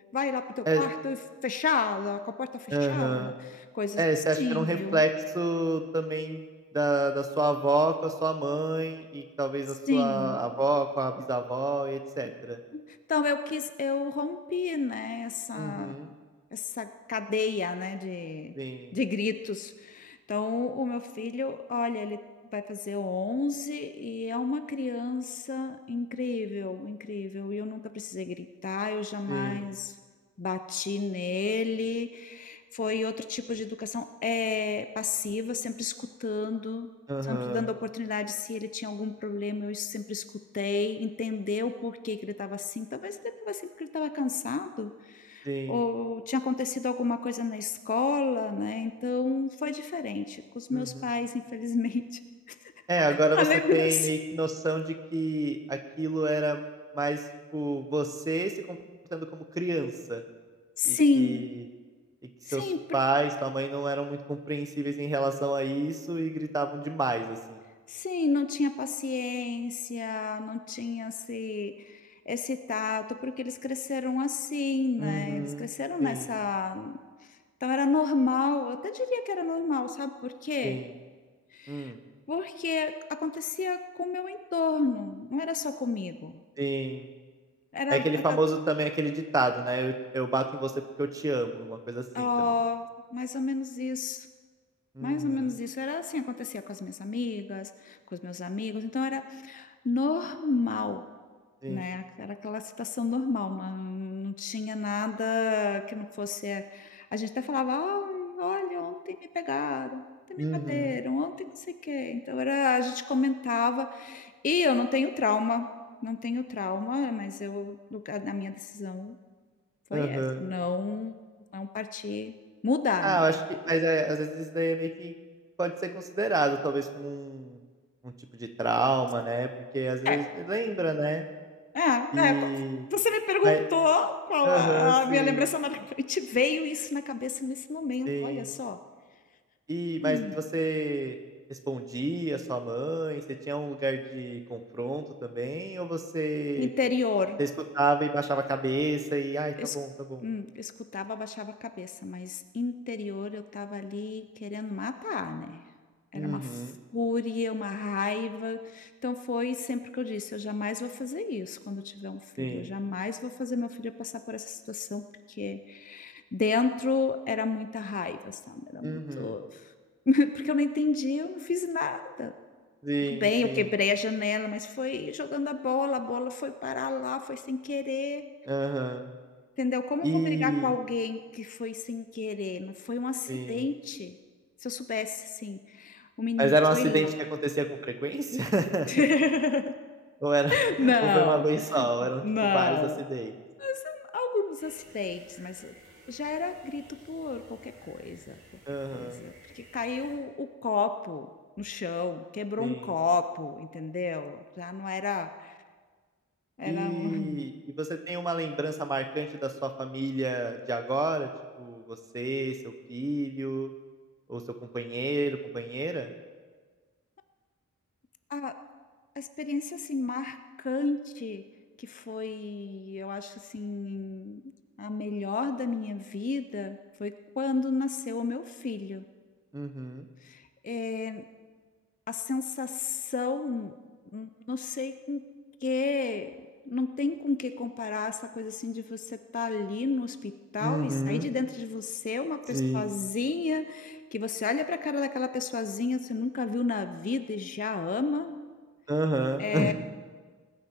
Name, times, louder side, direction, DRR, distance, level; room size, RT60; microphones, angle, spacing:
voice 1, 0.1-1.2 1.4-3.3 3.7-4.0 4.4-5.0 9.9-10.4 12.7-16.1 16.5-18.6 18.9-22.2 22.5-29.9 30.4-36.9 37.2-40.2 40.5-52.2 53.3-54.1 60.8-61.5 62.5-63.0 67.9-72.0 72.3-77.0 77.6-80.8 81.5-81.9 82.3-86.4 87.7-88.4 92.1-94.3 95.0-101.0 101.7-110.0 110.3-115.7 116.0-119.2 119.9-121.2 121.5-122.4 122.6-123.2 130.1-130.2 131.7-132.6 132.9-138.8 140.0-140.4 146.6-147.4 149.6-149.8 150.2-155.6 156.1-156.5 156.9-165.0 165.4-169.6 170.1-172.3 173.1-178.2 179.6-184.2 184.6-187.1 188.9-189.7 190.5-191.5 191.8-191.9 192.2-193.0 193.6-195.7 196.1-198.3 198.9-201.3 201.6-205.5 206.6-207.4 218.3-218.5 219.2-221.4 221.8-224.4 224.8-229.1 230.2-231.2 232.1-233.7 234.1-235.2 235.6-236.3 236.7-248.3 249.4-249.7, left 4 dB, 35° left, 11 dB, 0.4 m, -30 dB
voice 2, 2.7-3.3 4.0-6.4 6.7-12.6 15.5-16.1 18.6-18.9 29.3-29.7 37.1-37.7 45.4-45.8 50.7-51.1 52.9-53.5 53.7-56.6 56.9-57.2 57.5-58.8 59.1-60.2 60.8-61.7 62.5-62.7 62.9-67.6 75.0-75.7 76.0-76.3 80.6-80.9 81.7-82.0 86.6-87.1 87.9-90.7 91.0-92.3 95.0-95.5 101.6-101.8 110.4-111.0 119.9-120.4 123.0-125.1 125.6-127.6 128.0-131.2 132.1-132.8 133.4-133.6 134.4-135.5 138.1-138.5 139.7-141.2 141.5-146.7 147.4-147.5 147.7-150.3 156.1-156.8 162.4-162.7 168.8-169.4 172.8-173.7 178.5-179.1 180.0-180.7 183.3-183.7 186.4-188.9 190.2-190.5 190.8-192.3 192.5-193.3 198.7-199.2 202.6-202.9 206.6-207.5 207.8-211.3 211.6-213.7 214.3-214.4 214.7-216.1 229.5-230.1 240.6-241.3 242.5-242.9 248.9-249.7, right 1 dB, 15° right, 8 dB, 0.8 m, -29 dB
sound 1, 194.6-200.1, right 1 dB, 45° right, 5.3 m, -54 dB
20.5 x 9.7 x 4.4 m, 1.5 s
head